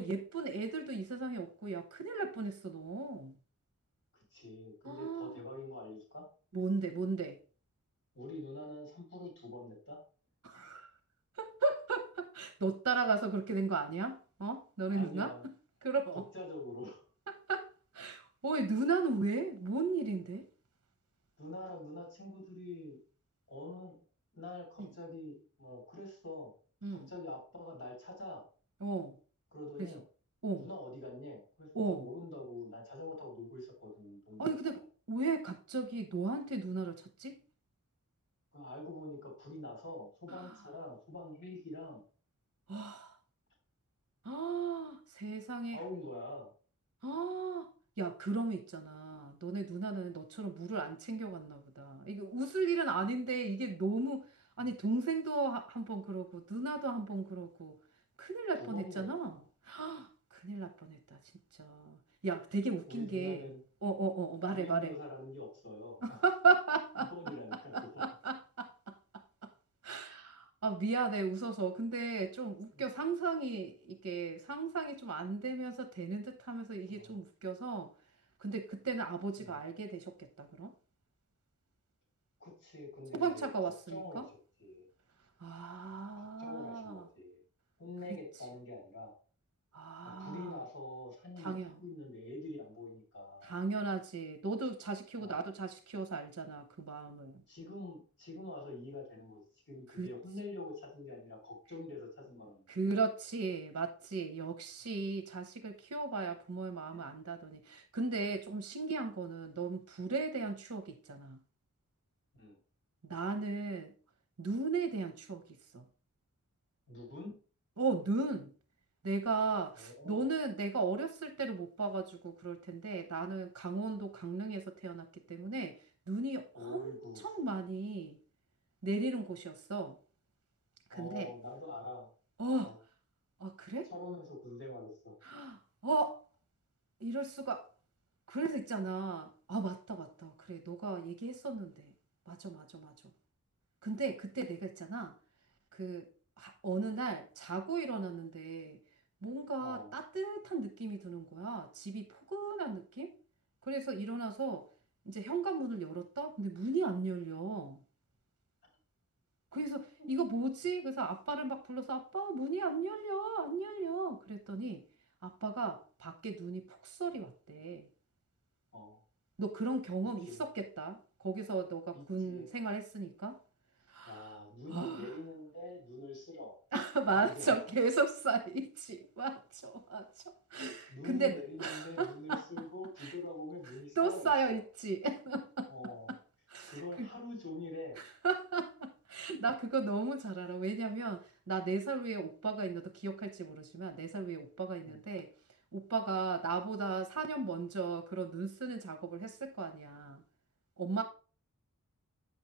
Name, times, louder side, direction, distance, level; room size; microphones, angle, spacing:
voice 1, 0.0-3.4 4.8-5.4 6.5-7.4 10.4-10.9 11.4-15.5 15.8-16.2 17.5-17.7 17.9-20.5 24.8-24.9 26.8-27.1 28.8-29.2 29.8-29.9 30.4-30.7 31.7-32.1 34.4-34.8 35.1-37.4 40.3-40.5 42.7-43.2 44.2-45.8 47.0-47.7 48.0-54.3 54.6-57.8 58.2-59.4 59.6-61.2 61.5-63.5 63.8-64.9 66.0-67.1 67.5-69.5 69.8-77.9 78.4-80.7 83.1-84.3 85.4-87.0 89.7-90.6 91.4-91.7 93.4-97.4 100.0-100.1 102.7-111.4 113.0-113.9 114.4-115.4 115.7-115.8 117.8-118.5 119.0-125.8 126.1-127.0 127.2-128.2 128.8-130.0 130.9-131.3 132.4-132.7 133.4-133.9 135.2-136.2 137.0-137.6 138.3-141.9 142.3-142.9 143.8-145.1 145.7-146.1 146.4-148.8 149.2-153.1 153.7-154.7 155.1-157.8 159.5-164.8 165.2-167.9 169.4-173.4 173.9-174.3 174.7-175.1 176.7-180.1 180.5-182.6 183.0-183.1 184.0-185.7 186.1-186.2 186.5-187.1 188.0-195.3 195.7-200.2 200.8-201.0, right 4 dB, 70° right, 0.8 m, -36 dB
voice 2, 4.3-6.3 8.1-10.0 10.5-10.8 14.9-15.4 16.1-17.0 21.4-23.0 23.5-24.0 24.3-26.5 26.9-28.4 29.5-30.0 30.6-34.8 38.5-42.0 45.7-46.5 58.6-59.4 62.9-63.6 64.4-66.2 67.1-68.0 72.7-72.8 76.9-77.1 79.4-79.6 82.4-84.9 86.2-87.4 87.8-89.1 90.0-93.5 95.2-95.5 97.5-99.4 99.7-102.8 106.9-107.0 112.4-112.6 116.9-117.4 119.8-120.3 126.5-127.3 130.9-132.1 132.6-132.7 133.9-135.1 149.6-149.9 168.7-169.0 170.2-170.4 171.9-172.5 174.0-176.5 177.1-177.5 180.9-184.6 185.7-186.1 186.7-188.0 194.8-195.0, left 2 dB, 55° left, 2.7 m, -46 dB
8.4 x 6.8 x 3.1 m
head